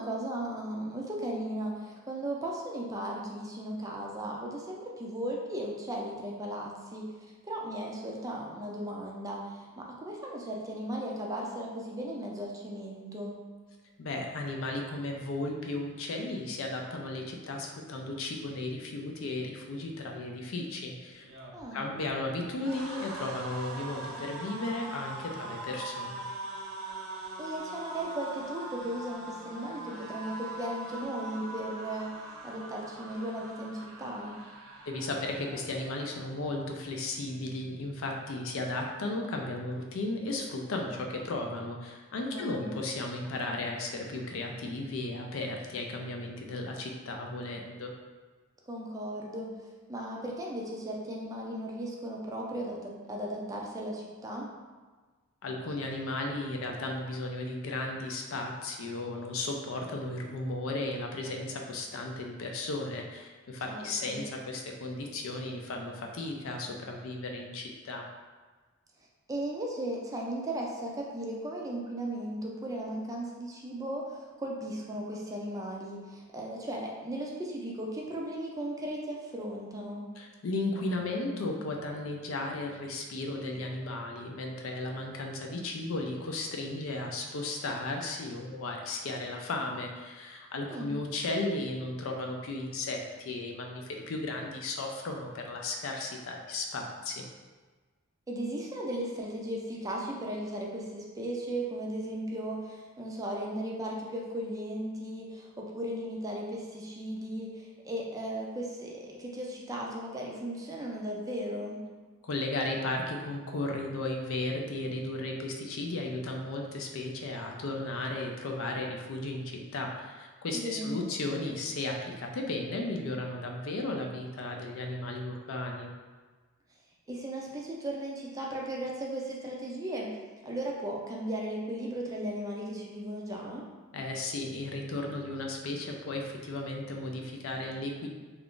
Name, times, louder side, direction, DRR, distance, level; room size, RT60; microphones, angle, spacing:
voice 1, 0.0-7.1 7.4-13.4 21.5-21.8 27.4-34.3 42.3-42.7 48.7-49.5 49.9-54.5 63.7-64.2 69.3-80.0 90.7-90.9 98.3-111.8 120.5-121.0 127.1-130.1 130.4-133.6, right 1 dB, 15° right, -2 dB, 0.4 m, -36 dB
voice 2, 14.0-21.3 21.7-26.3 34.9-47.9 55.4-68.1 80.2-97.2 112.2-125.9 133.9-138.1, left 2 dB, 75° left, 2 dB, 0.4 m, -35 dB
sound 1, 21.1-36.3 36.7-36.9 37.2-38.0, right 2 dB, 85° right, 0.5 m, -42 dB
2.5 x 2.4 x 3.6 m, 1.4 s
head